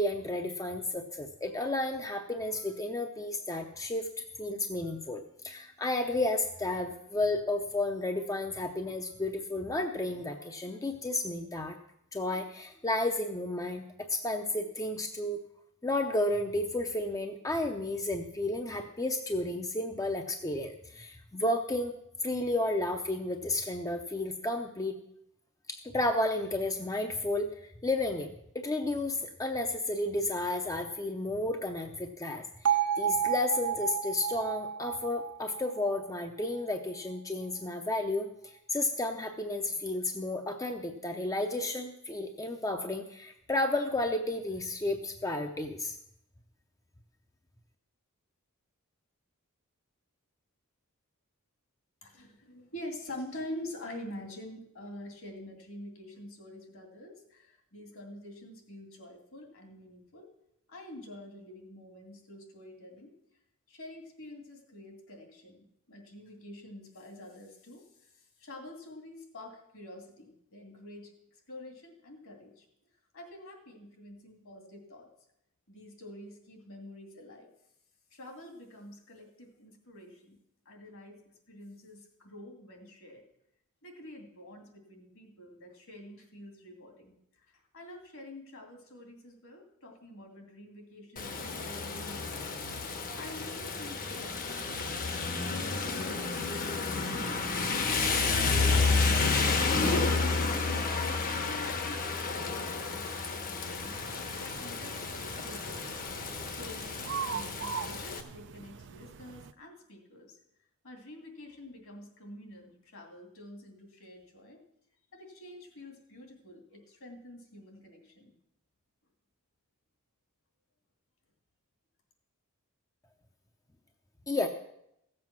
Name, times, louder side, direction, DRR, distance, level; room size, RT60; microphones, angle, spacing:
voice 1, 0.0-4.1 4.4-11.8 12.1-15.4 15.8-21.9 22.2-25.0 25.7-46.0 124.3-124.5, left 2 dB, 15° left, 5 dB, 0.6 m, -32 dB
Bell, 32.7-36.7, right 9 dB, 85° right, 1.0 m, -31 dB
voice 2, 52.0-60.3 60.7-63.1 63.7-71.1 71.5-72.6 73.1-75.1 75.7-77.5 78.1-80.4 80.7-81.2 81.5-83.2 83.8-87.1 87.7-92.6 93.0-98.0 98.6-100.9 101.4-104.0 104.4-105.9 106.6-110.4 110.8-114.6 115.1-118.3, left 1 dB, 65° left, 3 dB, 2.6 m, -47 dB
Rain, 91.2-108.2, left 4 dB, 40° left, 1.1 m, -31 dB
sound 1, 103.6-109.5, right 6 dB, 55° right, 0.4 m, -42 dB
15.5 x 7.6 x 6.0 m, 0.78 s
head